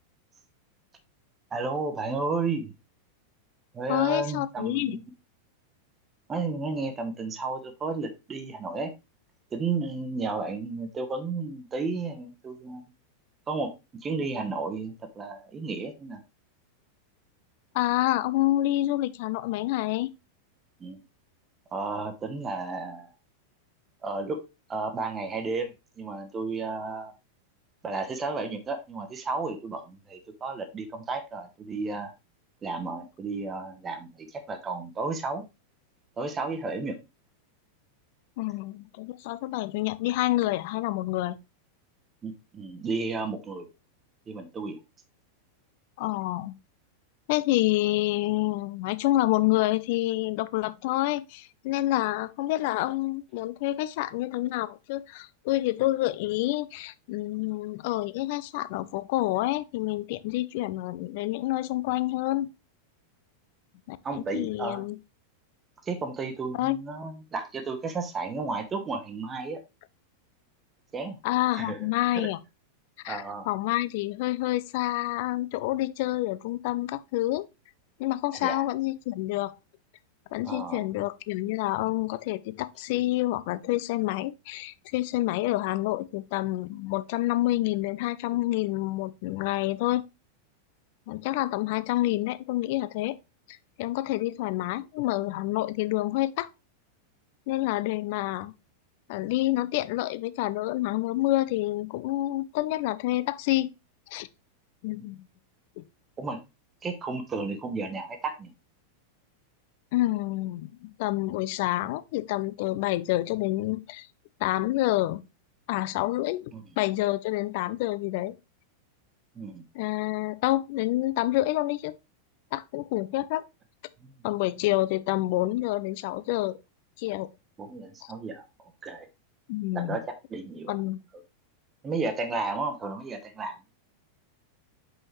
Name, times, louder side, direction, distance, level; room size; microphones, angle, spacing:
voice 1, 1.5-2.7 3.7-5.0 6.3-8.9 9.5-12.8 13.5-16.2 20.8-21.0 21.7-23.1 24.0-24.4 24.7-27.1 27.8-32.1 32.6-35.4 36.2-37.0 42.2-43.7 44.3-44.8 64.0-64.8 65.8-69.6 70.9-71.2 71.5-71.8 72.1-72.3 73.1-73.5 78.4-78.6 80.4-80.8 106.2-106.4 106.8-108.5 116.5-116.6 119.3-119.6 124.0-124.1 127.6-129.1 129.7-130.8 131.1-131.2 131.8-133.6, right 3 dB, 20° right, 1.0 m, -33 dB
voice 2, 3.9-5.0 17.7-20.1 38.4-41.4 46.0-46.6 47.3-62.5 63.9-65.0 66.5-66.8 71.2-72.4 73.0-77.5 78.0-79.5 80.3-90.0 91.1-93.2 93.5-96.5 97.5-98.5 99.1-103.7 104.1-104.3 104.8-105.2 105.8-105.9 109.9-114.1 114.4-115.2 115.7-118.4 119.7-121.9 122.5-123.4 124.2-126.6 127.0-127.3 129.5-130.0 130.7-131.0, left 17 dB, 50° left, 0.4 m, -28 dB
6.1 x 5.5 x 3.2 m
figure-of-eight pair, 90°, 0 cm